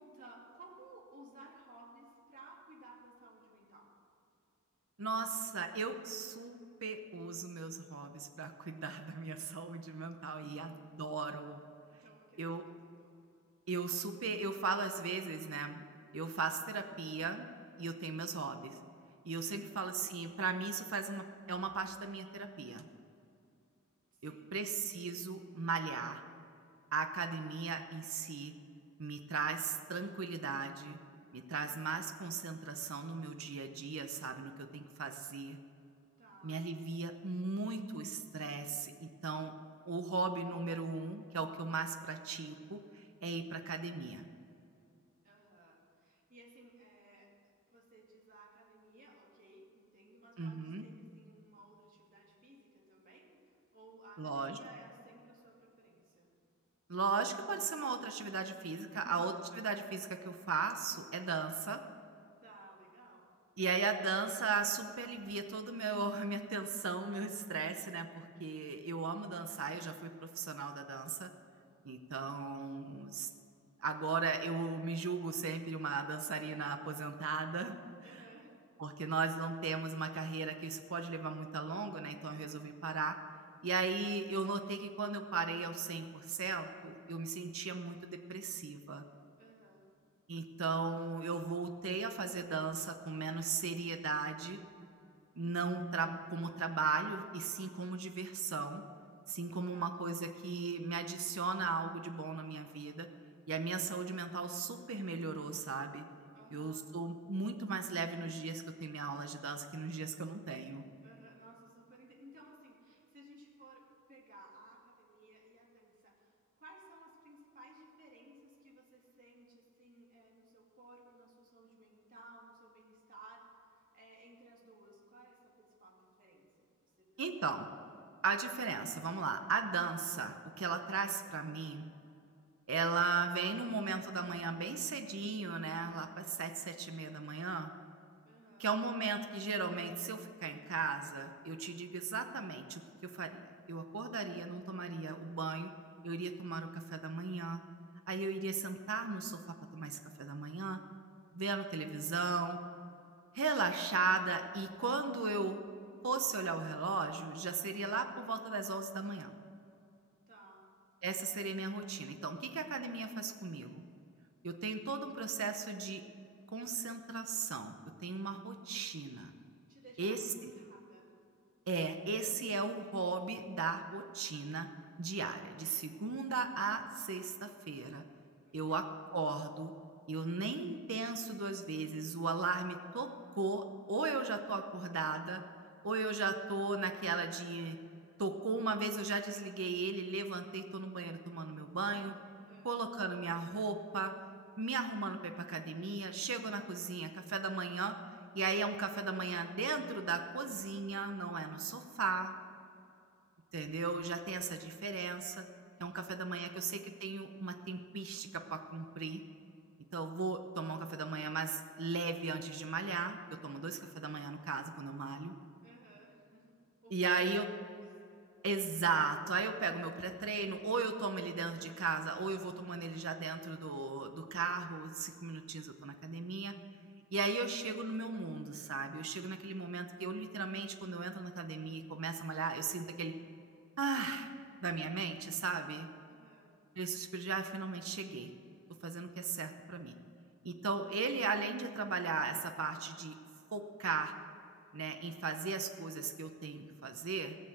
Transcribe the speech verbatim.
Como usar hobbies para cuidar da saúde mental? Nossa, eu super uso meus hobbies para cuidar da minha saúde mental e adoro. Então, o que, por Eu exemplo? eu super eu falo às vezes, né, eu faço terapia e eu tenho meus hobbies. E eu sempre falo assim, para mim isso faz uma é uma parte da minha terapia. Eu Sim. preciso malhar. A academia em si me traz tranquilidade, me traz mais concentração no meu dia a dia, sabe, no que eu tenho que fazer. Me Tá. alivia muito o estresse. Então, o hobby número um, que é o que eu mais pratico, é ir para academia. Aham. E assim, eh, você diz a academia, ok, entendo, mas pode ser que Uhum. tenha uma outra atividade física também? Ou a academia Lógico. é sempre a sua preferência? Lógico que pode ser uma outra atividade física. A outra atividade física que eu faço é dança. Tá, legal. E aí a dança super alivia todo o meu a minha tensão, meu estresse, né, porque eu amo dançar, eu já fui profissional da dança, então s agora eu me julgo sempre uma dançarina aposentada, Aham. porque nós não temos uma carreira que isso pode levar muito a longo, né, então eu resolvi parar. E aí eu notei que quando eu parei ao cem por cento, eu me sentia muito depressiva. Aham. Então, eu voltei a fazer dança com menos seriedade, não tra como trabalho, e sim como diversão, sim como uma coisa que me adiciona algo de bom na minha vida, e a minha saúde mental super melhorou, sabe. Eu Aham. sou muito mais leve nos dias que eu tenho minha aula de dança que nos dias que eu não tenho. Aham. Nossa, super enten então, assim, se a gente for pegar a academia e a dança, quais são as principais diferenças que você sente, assim, eh, no seu corpo, na sua saúde mental, no seu bem-estar, eh, entre as duas? Qual é essa principal diferença que você percebe? Então, a diferença, vamos lá, a dança, o que ela traz pra mim, ela vem no momento da manhã bem cedinho, né, lá para sete, sete e meia da manhã, que é um Aham. momento que geralmente se eu ficar em casa, eu te digo exatamente o que que eu faria. Eu acordaria, não tomaria o banho, eu iria tomar o café da manhã, aí eu iria sentar no sofá para tomar esse café da manhã, vendo televisão, relaxada, e quando eu fosse olhar o relógio, já seria lá por volta das onze da manhã. Tá. Essa seria a minha rotina. Então, o que que a academia faz comigo? Eu tenho todo um processo de concentração, eu tenho uma rotina. Te deixa mais Esse centrada. é, esse é o hobby da rotina diária, de segunda a sexta-feira. Eu acordo, eu nem penso duas vezes, o alarme tocou, ou eu já tô acordada, ou eu já tô naquela de tocou uma vez, eu já desliguei ele, levantei, tô no banheiro tomando meu banho, Aham. colocando minha roupa, me arrumando para ir para academia, chego na cozinha, café da manhã, e aí é um café da manhã dentro da cozinha, não é no sofá, entendeu? Já tem essa diferença. É um café da manhã que eu sei que eu tenho uma tempística para cumprir, então eu vou tomar um café da manhã mais leve antes de malhar, eu tomo dois cafés da manhã no caso, quando eu malho. Aham. O E aí eu pré-treino. exato, aí eu pego meu pré-treino, ou eu tomo ele dentro de casa, ou eu vou tomando ele já dentro do do carro, cinco minutinhos eu tô na academia, e aí eu chego no meu mundo, sabe. Eu chego naquele momento que eu literalmente, quando eu entro na academia e começo a malhar, eu sinto aquele "ah" da minha mente, sabe. Aham. Esse tipo de: "Ai, finalmente cheguei, tô fazendo o que é certo pra mim". Então ele, além de trabalhar essa parte de focar, né, em fazer as coisas que eu tenho que fazer,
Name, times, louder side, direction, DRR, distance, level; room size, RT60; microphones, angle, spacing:
voice 1, 0.0-3.9 10.5-10.9 11.9-13.1 19.4-19.9 24.1-24.7 36.2-36.7 45.2-47.3 47.7-53.4 53.7-56.3 58.9-59.1 62.4-63.3 78.0-78.5 89.4-89.9 99.6-99.8 106.3-106.9 111.0-113.8 114.1-123.4 123.9-126.7 127.0-127.1 127.3-127.5 138.2-138.7 160.3-160.6 169.7-170.2 170.6-171.1 178.4-178.8 191.8-192.1 192.4-192.7 205.9-206.0 215.6-216.5 216.8-217.4 236.1-236.5, right 2 dB, 40° right, -2 dB, 2.5 m, -58 dB
voice 2, 5.0-11.6 12.4-12.6 13.7-15.8 16.1-17.5 17.8-18.8 19.2-22.9 24.2-26.2 26.9-28.5 29.0-31.0 31.3-35.6 36.4-39.5 39.8-44.3 50.4-50.9 54.2-54.6 56.9-61.8 63.6-71.3 71.8-73.3 73.8-77.7 78.8-83.2 83.6-89.0 90.3-94.6 95.4-98.8 99.3-103.1 103.5-106.0 106.5-110.8 127.2-127.7 128.2-131.9 132.7-137.7 138.6-145.7 146.0-147.6 148.1-149.4 149.7-150.8 151.3-152.6 153.3-155.6 156.0-159.3 161.0-163.9 164.4-166.0 166.5-169.3 170.0-170.2 171.7-174.7 175.0-178.0 178.5-179.7 180.1-183.1 183.3-185.4 185.8-187.8 188.2-192.1 192.6-194.1 194.6-198.0 198.3-202.3 203.5-205.4 205.8-209.2 209.9-213.2 213.4-215.3 216.9-217.5 218.4-226.5 227.1-233.1 233.8-234.3 234.6-235.9 236.8-238.3 238.8-240.0 240.4-243.1 243.5-244.1 244.7-247.4, right 4 dB, 85° right, 7 dB, 0.8 m, -37 dB
17.5 x 6.8 x 7.6 m, 2.5 s
head